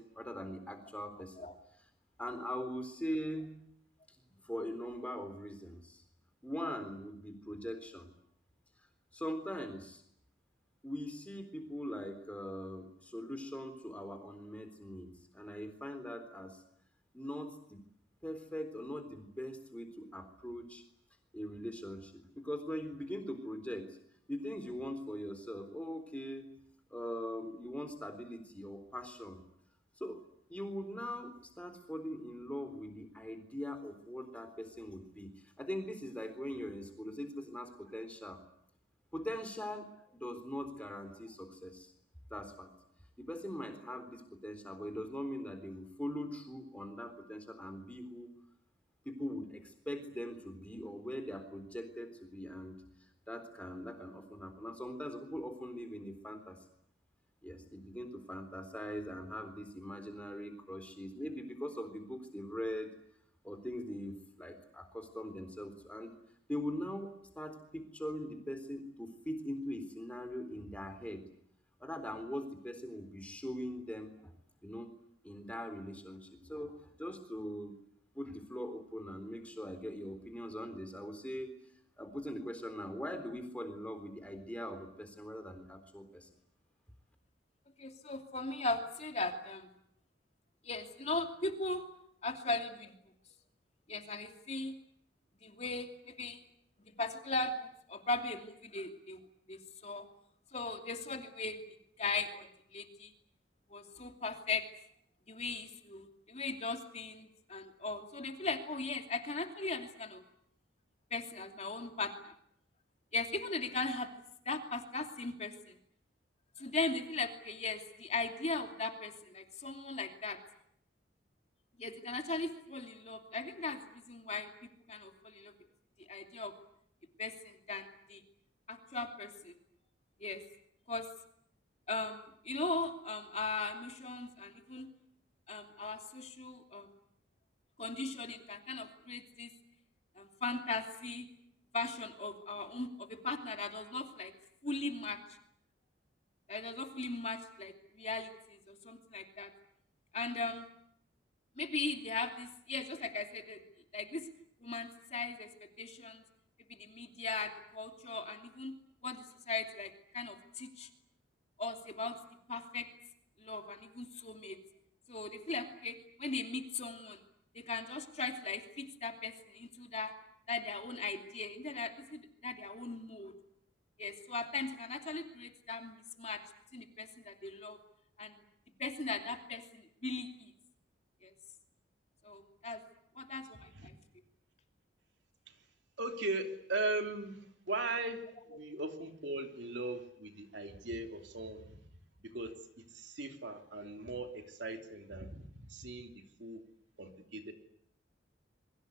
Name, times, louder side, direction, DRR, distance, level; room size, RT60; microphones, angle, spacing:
voice 1, 0.0-1.5 2.2-3.6 4.4-6.0 6.4-8.1 9.1-10.0 10.8-15.1 15.3-16.6 17.1-17.9 18.2-20.8 21.3-24.0 24.3-26.5 26.9-29.4 30.0-30.2 30.5-38.4 39.1-41.9 42.3-42.7 43.2-48.3 49.1-52.8 53.3-56.6 57.4-62.9 63.4-66.1 66.5-71.2 71.8-74.3 74.6-74.9 75.2-77.8 78.1-81.5 82.0-86.3, equal, 5° left, 7 dB, 3.8 m, -42 dB
voice 2, 87.8-89.7 90.6-91.8 92.2-92.9 93.9-94.7 95.4-96.4 96.8-99.2 99.5-100.0 100.5-101.6 102.0-103.1 103.7-104.6 105.3-110.2 111.1-112.3 113.1-114.1 114.5-115.7 116.6-120.4 121.8-123.8 124.1-124.5 124.9-125.5 126.0-126.5 127.2-128.2 128.7-129.5 130.2-130.4 130.9-131.1 131.9-134.9 135.5-136.9 137.8-139.5 140.2-141.3 141.7-144.3 144.6-145.2 146.5-149.5 150.1-150.7 151.6-153.6 153.9-154.3 154.6-155.5 155.8-156.2 156.7-158.7 159.0-160.9 161.6-162.2 162.5-162.9 163.4-164.6 165.1-167.2 167.5-170.1 170.5-173.3 174.0-176.4 176.7-177.8 178.2-178.3 178.8-180.5 181.2-181.3 182.2-182.8 183.2-183.9, left 3 dB, 35° left, 5 dB, 2.8 m, -38 dB
voice 3, 186.0-188.2 188.5-191.8 192.2-196.6 197.0-197.5, right 2 dB, 75° right, 5 dB, 3.1 m, -39 dB
27.5 x 23.0 x 8.3 m, 0.69 s
head